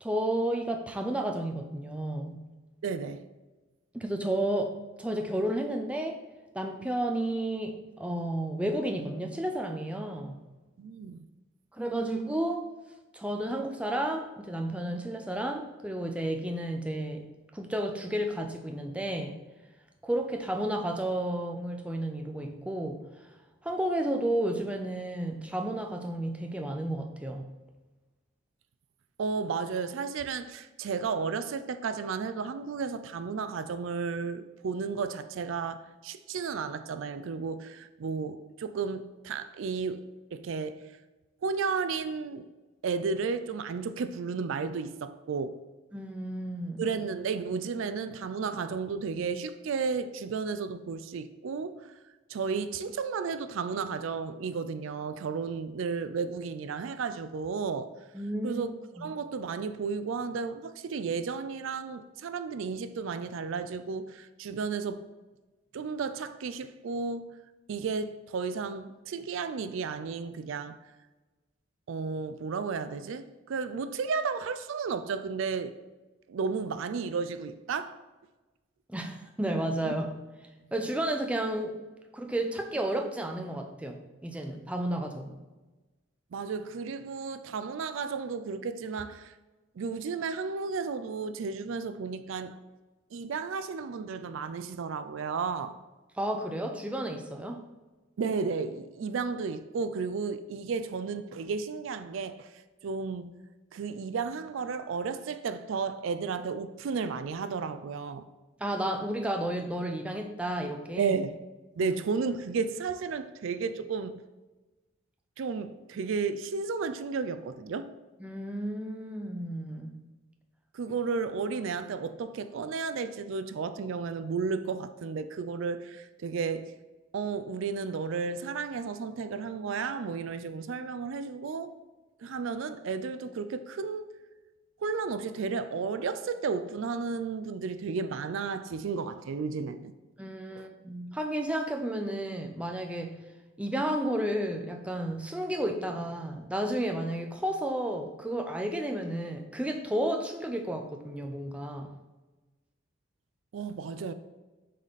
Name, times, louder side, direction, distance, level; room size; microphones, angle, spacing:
voice 1, 0.0-2.5 3.9-6.2 6.5-10.4 11.7-12.7 13.1-19.4 20.0-23.0 23.6-27.5 45.9-46.8 58.1-58.6 59.0-59.1 78.9-80.1 80.7-81.8 82.1-85.4 96.2-97.6 108.6-111.2 111.8-111.9 118.2-120.0 140.2-143.2 143.6-151.9, right 1 dB, 5° right, 0.4 m, -32 dB
voice 2, 2.8-3.2 10.8-11.2 29.2-40.8 41.4-42.5 42.8-45.6 46.8-52.0 52.3-57.9 58.4-65.0 65.7-67.4 67.7-70.8 71.9-75.8 76.3-78.0 79.8-80.0 86.3-89.4 89.8-92.6 93.1-95.8 98.2-102.5 102.8-103.4 103.7-108.3 111.0-111.4 111.8-114.2 115.4-117.9 120.7-126.7 127.1-131.7 132.2-134.2 134.8-139.9 140.6-140.7 153.5-154.1, right 5 dB, 70° right, 0.4 m, -33 dB
7.4 x 4.1 x 4.0 m
head